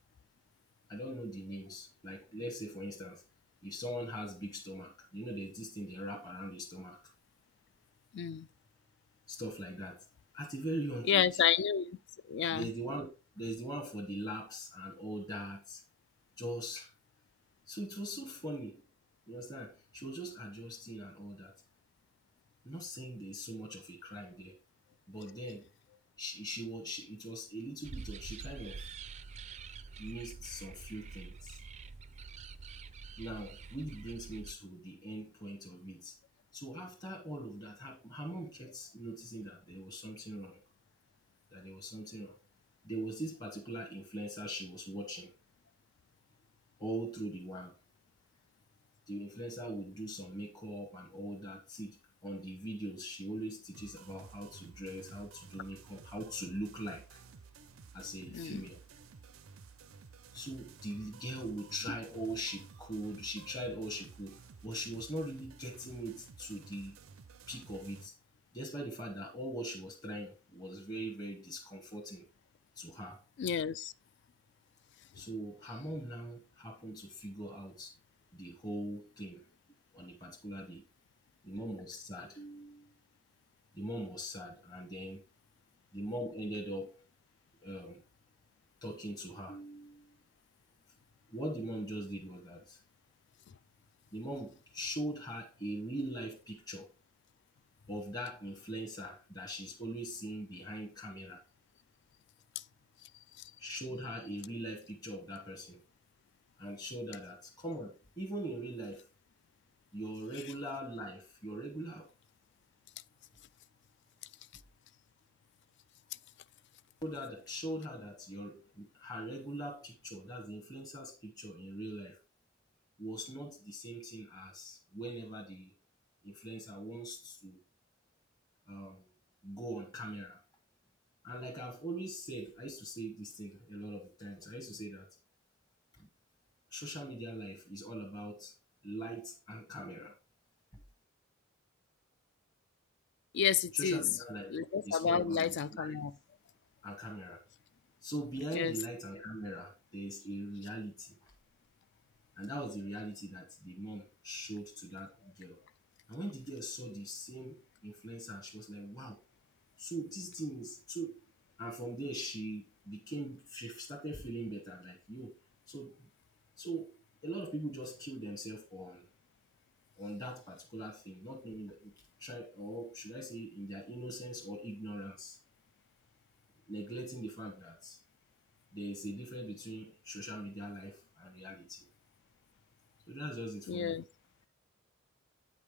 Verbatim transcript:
I don't know the names. Like let's say for instance, if someone has big stomach, you know there's this thing they wrap around the stomach, Mm. stuff like that. At a very young Yes, age, I know it. Yeah. there's the one there's the one for the laps and all that. Just so it was so funny. You understand? She was just adjusting and all that. I'm not saying there's so much of a crime there, but then she she was she, it was a little bit of she kind of missed some few things. Now, which brings me to the end point of it. So after all of that, her, her mom kept noticing that there was something wrong. That there was something wrong. There was this particular influencer she was watching all through the while. The influencer would do some makeup and all that. Teach on the videos, she always teaches about how to dress, how to do makeup, how to look like as a female. So the girl would try all she could. She tried all she could, but she was not really getting it to the peak of it. Despite the fact that all what she was trying was very, very discomforting to her. Yes. So her mom now happened to figure out the whole thing on a particular day. The mom was sad. The mom was sad, and then the mom ended up um, talking to her. What the mom just did was that the mom showed her a real life picture of that influencer that she's always seeing behind camera. Showed her a real life picture of that person and showed her that, come on, even in real life, your regular life, your regular showed her that, showed her that your her regular picture, that's the influencer's picture in real life, was not the same thing as whenever the influencer wants to um, go on camera. And like I've always said, I used to say this thing a lot of times. I used to say that social media life is all about light and camera. Yes, it Social is. media life It's is all about about light and camera. light and camera. So behind the Yes. light and camera, there is a reality. And that was the reality that the mom showed to that girl. And when the girl saw the same influencer, she was like, wow, so this thing is so. And from there, she became, she started feeling better, like, yo. So, so a lot of people just kill themselves on on that particular thing, not knowing that, try, or should I say, in their innocence or ignorance, neglecting the fact that there is a difference between social media life and reality. So that's just it for me. Yes.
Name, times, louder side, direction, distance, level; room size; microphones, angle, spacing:
voice 1, 0.9-3.2 3.6-7.0 9.3-10.1 10.3-11.4 12.5-13.1 13.4-15.8 16.4-16.9 17.7-18.8 19.3-21.5 22.6-24.6 25.1-28.9 30.0-31.6 33.2-36.2 36.5-40.6 41.5-42.4 42.8-45.4 46.8-47.8 49.1-57.2 57.9-58.8 60.3-67.0 67.5-68.1 68.5-72.3 72.8-73.2 75.1-77.9 78.3-79.5 79.9-80.8 81.4-82.9 83.7-85.2 85.9-87.0 87.6-88.0 88.8-90.2 91.3-92.8 94.1-96.9 97.9-101.4 103.6-105.8 106.6-109.1 109.9-112.1 117.0-122.2 123.0-125.7 126.2-127.6 128.7-129.1 129.4-130.4 131.2-135.1 135.9-136.1 136.7-138.5 138.8-140.2 140.7-140.8 143.7-144.5 144.8-145.9 146.8-147.4 148.0-151.3 152.4-155.6 156.1-159.2 159.8-161.2 161.6-165.4 165.7-166.1 166.6-167.0 167.2-169.1 170.0-171.9 172.2-175.4 176.7-178.0 178.7-181.9 183.1-184.0, right 1 dB, 20° left, 0.9 m, -42 dB
voice 2, 8.1-8.5 11.1-12.0 12.3-12.7 58.3-58.6 73.4-73.9 143.3-144.0 144.5-146.1 148.5-148.7 183.7-184.0, left 8 dB, 60° left, 0.3 m, -30 dB
sound 1, 27.8-34.5, right 4 dB, 35° right, 0.3 m, -47 dB
sound 2, 53.7-68.1, right 5 dB, 90° right, 0.5 m, -55 dB
8.5 x 5.2 x 3.2 m
head